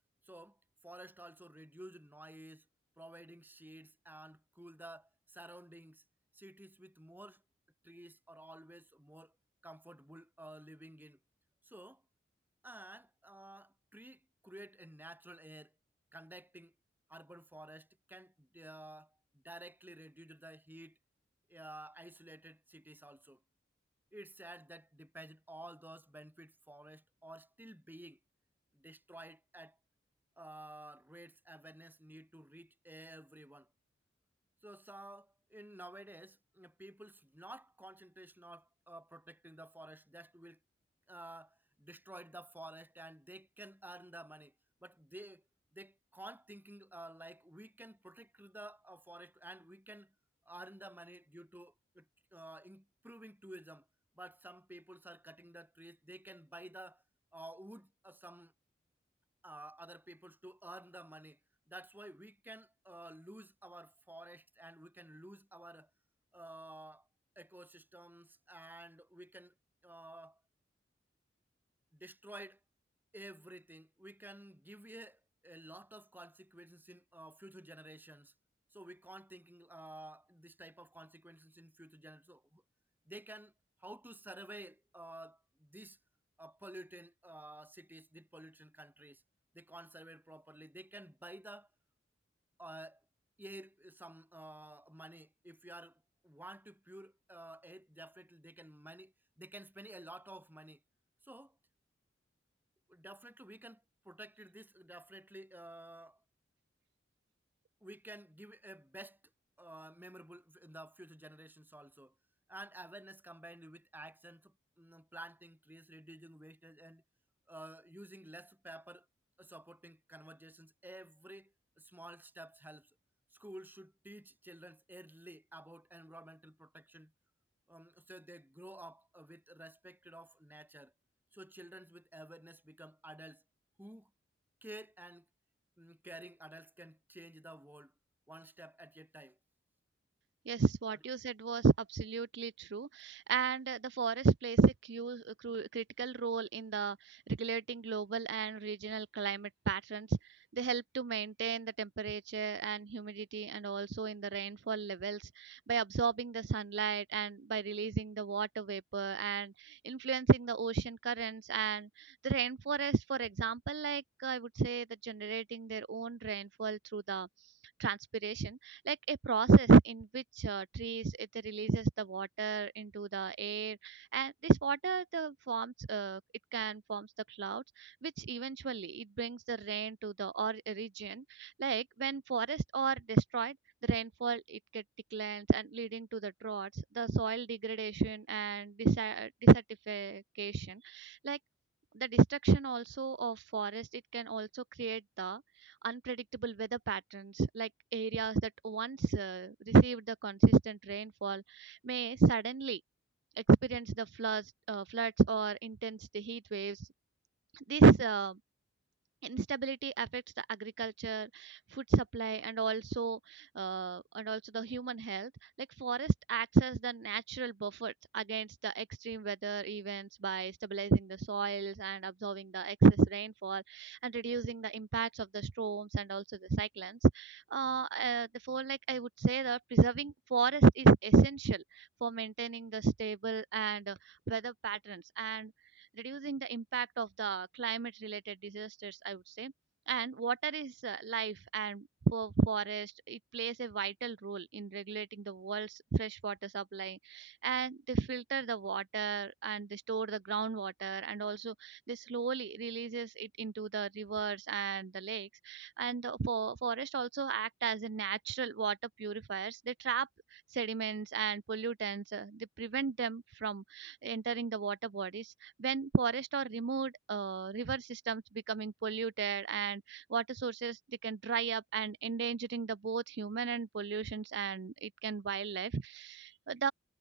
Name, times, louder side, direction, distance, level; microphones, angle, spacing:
voice 1, 0.2-2.7 3.0-6.0 6.3-7.4 7.8-9.4 9.6-11.2 11.6-12.0 12.6-15.7 16.1-16.7 17.1-21.0 21.5-23.4 24.1-28.2 28.7-29.8 30.4-33.7 34.6-40.6 41.1-44.5 44.8-45.4 45.7-50.1 50.5-53.9 54.1-57.0 57.3-58.5 59.4-61.4 61.7-65.9 66.3-67.1 67.4-69.5 69.8-70.4 71.9-72.6 73.1-78.3 78.7-82.6 83.0-83.5 83.8-86.0 86.4-89.2 89.5-91.7 92.6-93.0 93.4-100.8 101.2-101.6 102.9-106.2 107.8-109.2 109.6-112.1 112.5-117.0 117.5-119.1 119.4-123.0 123.3-127.1 127.7-130.9 131.3-133.4 133.8-134.1 134.6-135.3 135.8-137.9 138.3-139.4 140.9-141.0, right 1 dB, 10° right, 4.3 m, -52 dB
voice 2, 140.5-150.2 150.5-167.3 167.8-176.2 176.5-183.6 183.8-184.8 185.1-191.4 191.9-202.8 203.4-206.9 207.5-208.4 209.2-215.3 215.6-235.5 235.8-239.5 239.9-276.7, right 5 dB, 65° right, 0.5 m, -33 dB
head